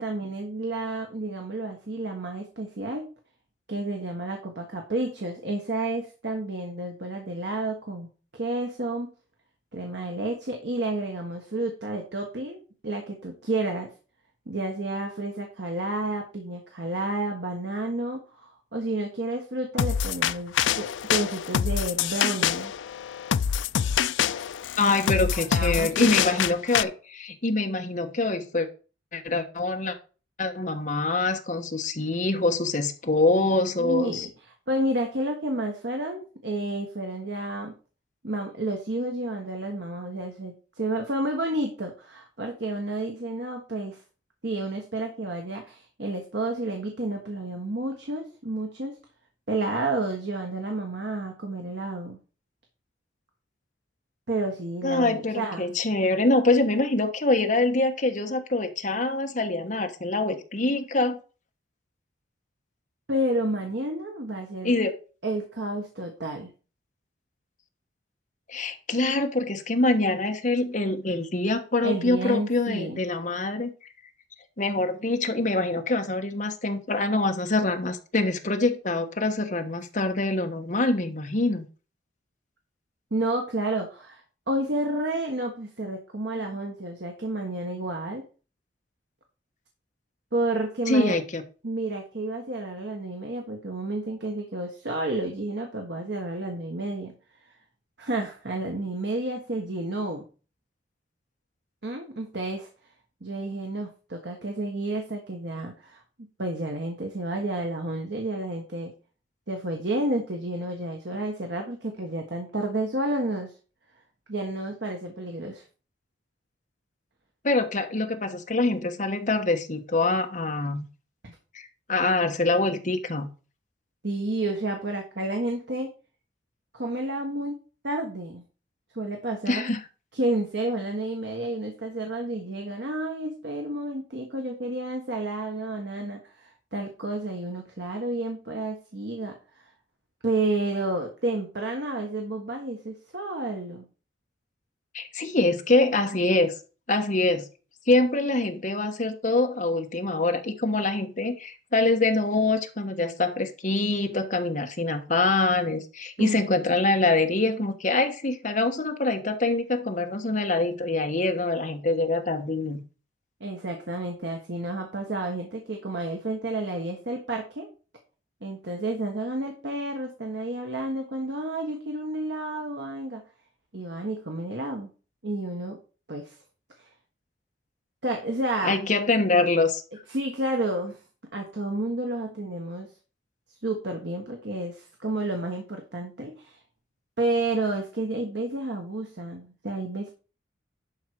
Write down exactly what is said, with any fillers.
también es la, digámoslo así, la más especial, que se llama la Copa Caprichos. Esa es también dos bolas de helado con queso, crema de leche y le agregamos fruta de topping, la que tú quieras, ya sea fresa calada, piña calada, banano, o si no quieres fruta le ponemos trocitos de brownie. Ay, pero qué chévere. Y me imagino que hoy, y me imagino que hoy fueron las mamás con sus hijos, sus esposos. Sí, pues mira que lo que más fueron, eh, fueron ya mam- los hijos llevando a las mamás, o sea, se- se fue fue muy bonito, porque uno dice, no, pues, sí, uno espera que vaya el esposo y la invite, no, pero había muchos, muchos pelados llevando a la mamá a comer helado, pero sí, la Ay, pero verdad, qué chévere. No, pues yo me imagino que hoy era el día que ellos aprovechaban, salían a darse en la vueltica pero mañana va a y ser de, el caos total. claro, porque es que mañana es el, el, el día El propio, día en propio de, de sí. la madre, mejor dicho, y me imagino que vas a abrir más temprano, vas a cerrar más, tenés proyectado para cerrar más tarde de lo normal, me imagino. No, claro. Hoy cerré, no, pues cerré como a las once, o sea que mañana igual, porque Sí, ma- hay que, mira que iba a cerrar a las nueve y media, porque hubo un momento en que se quedó solo, y dije, no, pues voy a cerrar a las nueve y media. Ja, a las nueve y media se llenó. ¿m? Entonces yo dije, no, toca que seguir hasta que ya, pues ya la gente se vaya, a las once ya la gente se fue yendo, entonces dije, no, ya es hora de cerrar, porque pues ya tan tarde solos nos, ya no nos parece peligroso. pero cla- lo que pasa es que la gente sale tardecito a, a, a darse la vueltica. Sí, o sea, por acá la gente cómela muy tarde. Suele pasar que en serio, a las nueve y media y uno está cerrando y llegan, ay, espera un momentico, yo quería ensalada, una banana, tal cosa. Y uno, claro, bien, pues siga. Pero temprano a veces vos vas y eso es solo. Sí, es que así es, así es. Siempre la gente va a hacer todo a última hora. Y como la gente sales de noche, cuando ya está fresquito, caminar sin afanes, y se encuentra en la heladería, como que, ay, sí, hagamos una paradita técnica, comernos un heladito. Y ahí es donde la gente llega tardísimo. Exactamente, así nos ha pasado. Hay gente que como ahí al frente de la heladería está el parque. Entonces están sacando el perro, están ahí hablando cuando, ay, yo quiero un helado, venga. Y van y comen helado. Y uno, pues, ca- o Hay sea, que atenderlos. sí, claro, a todo el mundo los atendemos súper bien porque es como lo más importante, pero es que hay veces abusan, o sea, hay veces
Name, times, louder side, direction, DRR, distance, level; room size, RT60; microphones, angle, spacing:
voice 1, 0.0-3.1 3.7-9.1 9.7-13.9 14.5-18.2 18.7-22.7 25.3-26.4 33.3-33.5 33.8-34.3 34.7-37.7 38.2-44.0 44.4-49.0 49.5-52.2 54.3-55.7 63.1-64.7 65.2-66.5 71.8-73.0 83.1-84.2 84.5-88.2 90.3-91.2 91.6-97.1 98.0-100.3 101.8-102.7 103.2-106.0 106.4-108.9 109.5-113.5 114.3-115.6 121.2-121.3 124.0-125.9 126.7-127.5 127.8-128.4 128.9-129.7 130.1-139.3 140.2-143.9 156.2-156.4 163.4-167.7 168.4-173.2 173.7-174.9 175.2-175.8 176.1-176.4 178.0-178.8 180.1-181.0 181.3-182.9 183.6-186.6 187.2-190.1, right 2 dB, 65° right, 3 dB, 1.5 m, -30 dB
sound 1, 19.8-26.8, left 8 dB, 80° left, 0.4 m, -26 dB
voice 2, 24.8-28.7 29.1-30.0 30.4-34.3 54.8-61.2 64.6-65.0 68.5-73.7 74.6-81.6 90.9-91.4 117.4-120.8 121.5-123.3 129.5-129.8 144.9-146.6 146.9-147.4 147.9-162.8 178.6-179.8, left 2 dB, 40° left, 5 dB, 1.2 m, -25 dB
11.5 x 4.9 x 4.7 m, 0.35 s
head